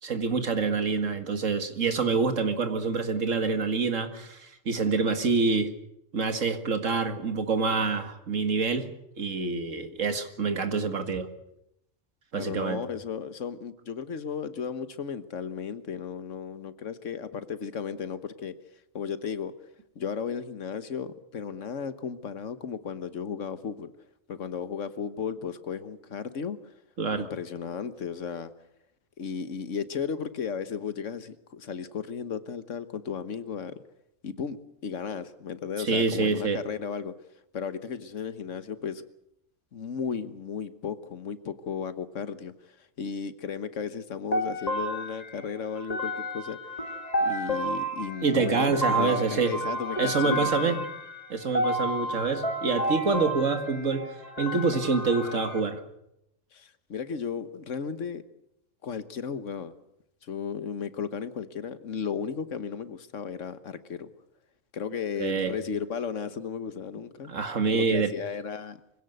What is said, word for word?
sentí mucha adrenalina, entonces, y eso me gusta en mi cuerpo, siempre sentir la adrenalina y sentirme así me hace explotar un poco más mi nivel y eso, me encantó ese partido, No, básicamente. eso, eso, yo creo que eso ayuda mucho mentalmente, no, no, no creas que aparte físicamente, no, porque como yo te digo, yo ahora voy al gimnasio, pero nada comparado como cuando yo jugaba fútbol, porque cuando vos jugás fútbol, pues coges un cardio Claro, impresionante, o sea, y, y, y es chévere porque a veces vos llegas así, co- salís corriendo tal, tal, con tu amigo al- y pum, y ganás, ¿me entendés? O sea, sí, como en sí, una sí, carrera o algo, pero ahorita que yo estoy en el gimnasio, pues muy, muy poco, muy poco hago cardio. Y créeme que a veces estamos haciendo una carrera o algo, cualquier cosa, y, y y te no, cansas a no, veces, me, sí, exacto, me eso me canso pasa a mí, y eso me pasa a mí muchas veces. ¿Y a ti cuando jugabas fútbol, en qué posición te gustaba jugar? mira que yo realmente cualquiera jugaba. Yo me colocaban en cualquiera. Lo único que a mí no me gustaba era arquero. Creo que recibir Eh, balonazos no me gustaba nunca. a mí, Lo que hacía de- era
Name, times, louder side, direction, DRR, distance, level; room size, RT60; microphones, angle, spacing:
voice 1, 0.0-5.7 6.1-8.9 9.2-11.3 12.3-12.8 27.0-27.3 35.9-36.6 48.2-49.5 50.0-50.8 51.3-54.1 54.4-55.8 65.2-65.5 67.3-68.1, right 4 dB, 85° right, 7 dB, 2.3 m, -26 dB
voice 2, 12.3-18.5 18.9-19.5 19.9-23.9 24.3-26.7 27.1-28.5 29.2-33.7 34.2-34.6 34.8-37.1 37.5-39.0 39.7-50.9 56.5-58.2 58.8-59.7 60.2-64.1 64.7-67.3 67.7-68.8, left 6 dB, 75° left, 12 dB, 1.5 m, -35 dB
sound 1, 44.3-55.6, equal, 30° left, 2.5 m, -31 dB
24.5 x 16.5 x 8.0 m, 0.80 s
omnidirectional pair, 1.3 m